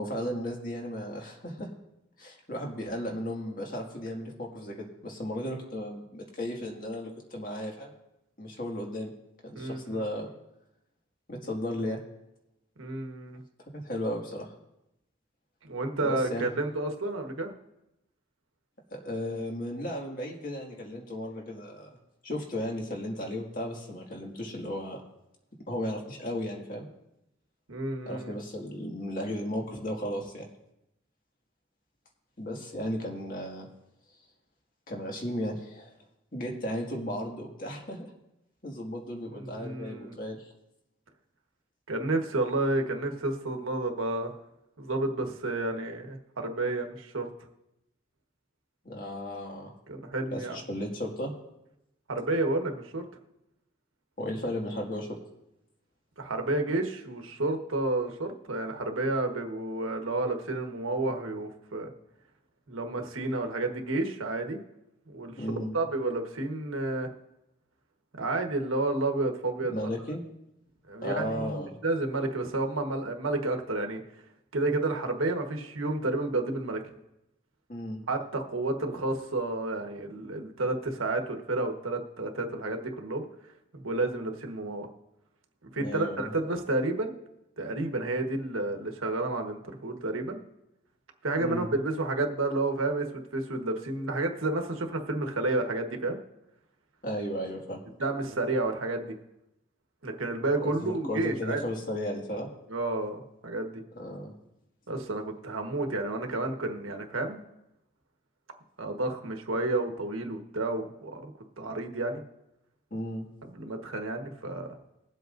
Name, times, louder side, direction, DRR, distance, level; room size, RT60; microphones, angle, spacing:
voice 1, 0.0-1.7 2.2-7.9 8.4-9.1 9.4-10.3 11.3-12.0 13.7-14.5 16.0-16.5 18.9-21.9 22.2-25.0 25.7-26.9 28.0-30.5 32.4-33.7 34.9-36.0 36.3-38.1 38.6-40.5 48.8-49.7 50.3-51.3 54.2-55.2 65.4-65.7 69.7-70.2 71.0-71.8 77.7-78.0 85.8-86.3 91.3-91.7 97.0-97.8 100.8-102.5 103.9-104.3 111.2-111.3 112.9-113.2, equal, 45° left, 0 dB, 2.0 m, -35 dB
voice 2, 9.5-10.0 12.8-13.4 15.6-17.5 27.7-28.3 39.3-40.2 41.9-44.3 44.8-47.3 49.9-50.6 52.1-53.1 56.2-61.9 62.7-64.6 65.1-65.3 65.7-67.1 68.1-69.9 70.9-74.0 74.5-76.8 78.1-83.2 83.7-84.9 85.7-87.2 87.6-90.4 91.2-93.1 93.3-96.2 98.0-99.1 100.0-101.6 102.7-103.8 104.9-107.4 108.8-111.2 111.6-112.2 113.5-114.8, right 2 dB, 90° right, 4 dB, 1.3 m, -30 dB
21.0 x 7.8 x 2.6 m, 0.88 s
head